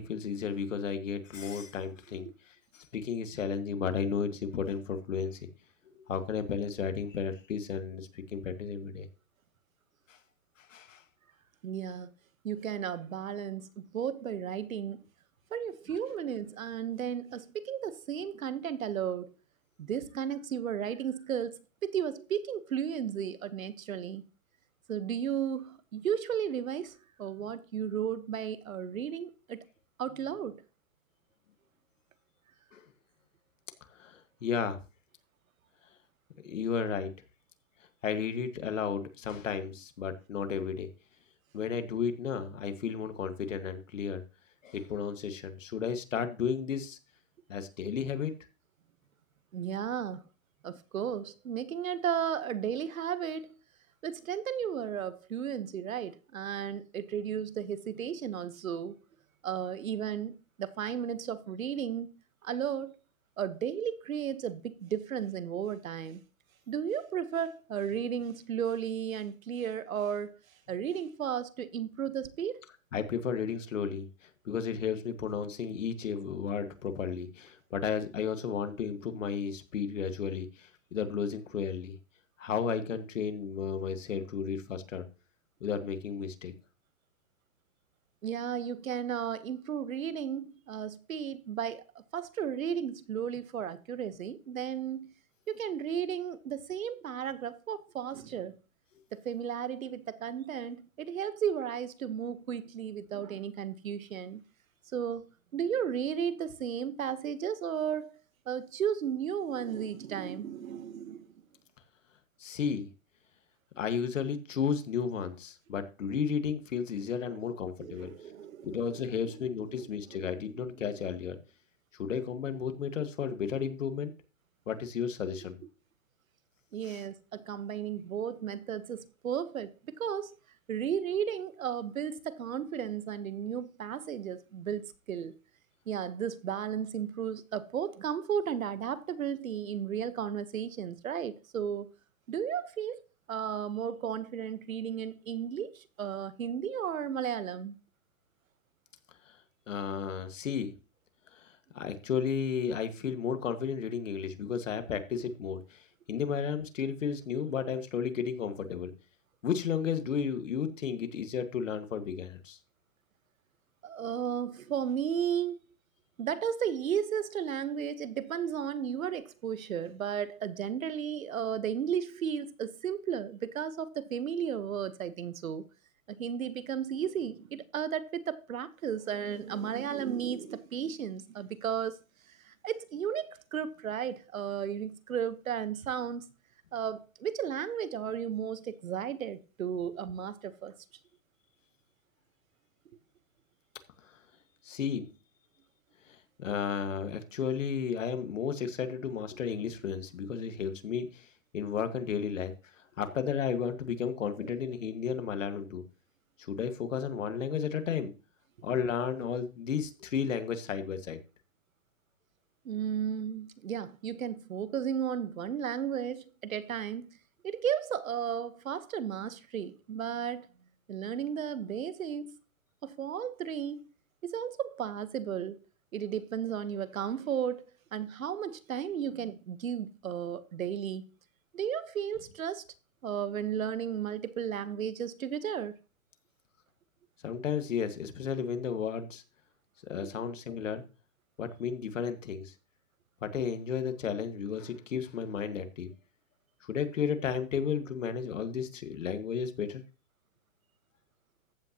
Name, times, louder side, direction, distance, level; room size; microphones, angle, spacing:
voice 1, 0.0-2.3 2.9-5.4 6.1-9.1 10.7-11.0 32.7-32.8 34.0-34.8 36.4-37.1 38.0-40.9 41.5-44.2 44.6-47.0 47.5-48.3 72.9-74.1 74.5-81.9 82.4-85.0 85.6-86.5 112.4-112.9 113.8-118.1 118.6-121.4 122.0-124.1 124.7-125.6 126.9-127.0 149.7-150.7 151.3-151.5 151.8-155.8 156.1-158.9 159.4-162.6 194.7-195.1 196.4-201.3 201.5-202.5 203.0-205.8 206.4-208.1 208.6-211.2 237.2-239.2 239.9-240.8 241.4-242.5 243.2-245.9 246.6-249.8, left 7 dB, 70° left, 1.8 m, -33 dB
voice 2, 11.6-12.1 12.4-15.0 15.5-19.3 19.8-24.2 24.9-29.6 30.0-30.6 49.5-50.2 50.6-53.6 54.0-59.0 59.4-62.1 62.4-62.9 63.4-66.2 66.7-70.4 70.7-72.6 88.2-95.1 95.5-98.5 99.1-104.4 104.9-105.2 105.5-108.1 108.5-111.3 117.3-117.4 117.8-120.8 126.7-130.4 130.7-135.3 135.9-141.9 142.3-143.0 143.3-147.7 155.1-155.3 163.8-165.6 166.2-175.6 176.1-182.0 182.3-186.3 186.7-190.7 204.4-204.5 212.6-217.1 217.4-220.5 220.9-222.4 222.8-223.9 224.2-225.6 225.9-231.1 231.5-232.6 233.0-235.8 240.0-240.2, right 8 dB, 90° right, 1.3 m, -34 dB
14.5 x 8.5 x 3.0 m
hypercardioid pair, 180°, 40 cm